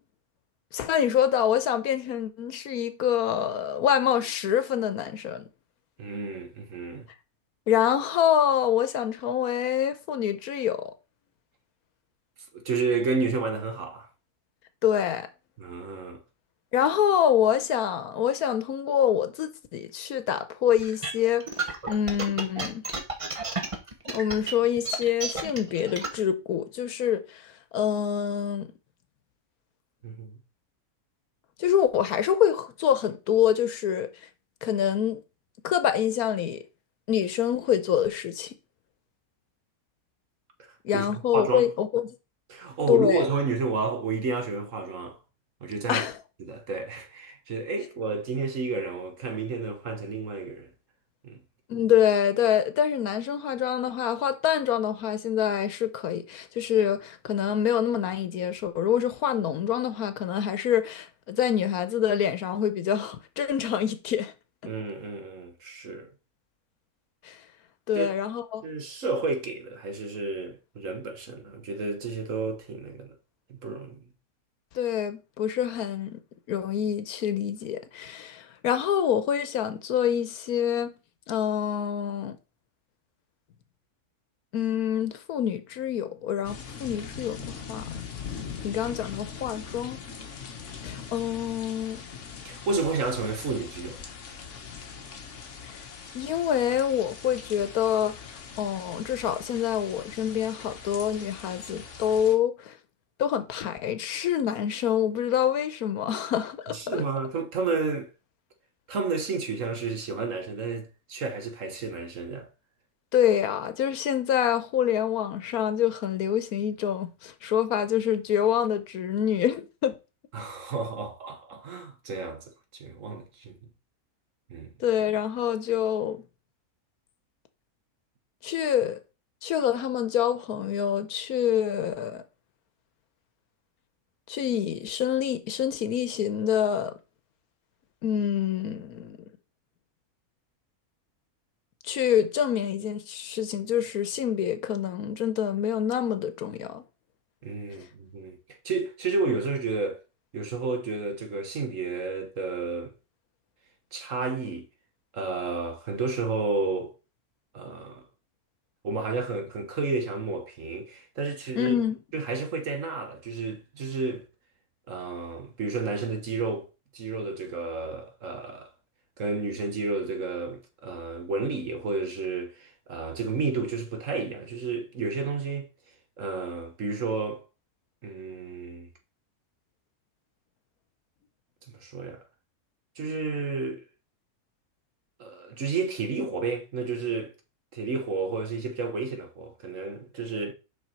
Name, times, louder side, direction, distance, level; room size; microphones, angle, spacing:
voice 1, 0.7-5.5 7.7-10.9 14.8-15.3 16.7-21.5 21.9-22.8 24.1-27.4 27.7-28.7 31.6-34.1 34.6-35.2 35.6-36.6 37.1-38.6 40.8-42.0 42.9-43.2 45.9-46.2 51.7-64.3 67.2-67.4 67.9-68.6 74.7-76.2 76.5-80.9 81.3-82.4 84.5-88.0 88.6-90.0 90.8-92.0 96.1-98.1 98.6-102.7 103.2-107.0 113.1-119.9 124.8-126.2 128.4-129.0 129.4-132.2 134.3-136.9 138.0-139.2 141.8-146.8 161.5-162.0, left 9 dB, 85° left, 1.3 m, -26 dB
voice 2, 6.0-7.1 12.5-14.1 15.6-16.2 30.0-30.4 40.9-41.1 41.3-41.7 42.5-45.2 45.6-46.1 46.4-50.7 51.2-51.4 64.6-66.1 67.9-68.1 68.6-73.2 73.5-74.1 92.4-94.0 106.7-108.1 108.9-112.5 120.3-123.6 124.5-124.7 147.4-148.4 148.6-150.0 150.3-152.9 153.9-154.7 155.1-156.9 157.5-158.0 158.8-161.8 162.1-164.2 164.9-166.7 166.9-168.7 169.2-175.7 176.2-177.4 178.0-178.9 181.7-182.2 183.0-183.8 185.2-187.3 187.7-190.5, right 4 dB, 60° right, 1.5 m, -31 dB
sound 1, 20.8-26.2, right 3 dB, 25° right, 1.1 m, -31 dB
sound 2, 86.4-102.4, left 6 dB, 55° left, 1.3 m, -41 dB
6.4 x 5.5 x 4.4 m
omnidirectional pair, 1.5 m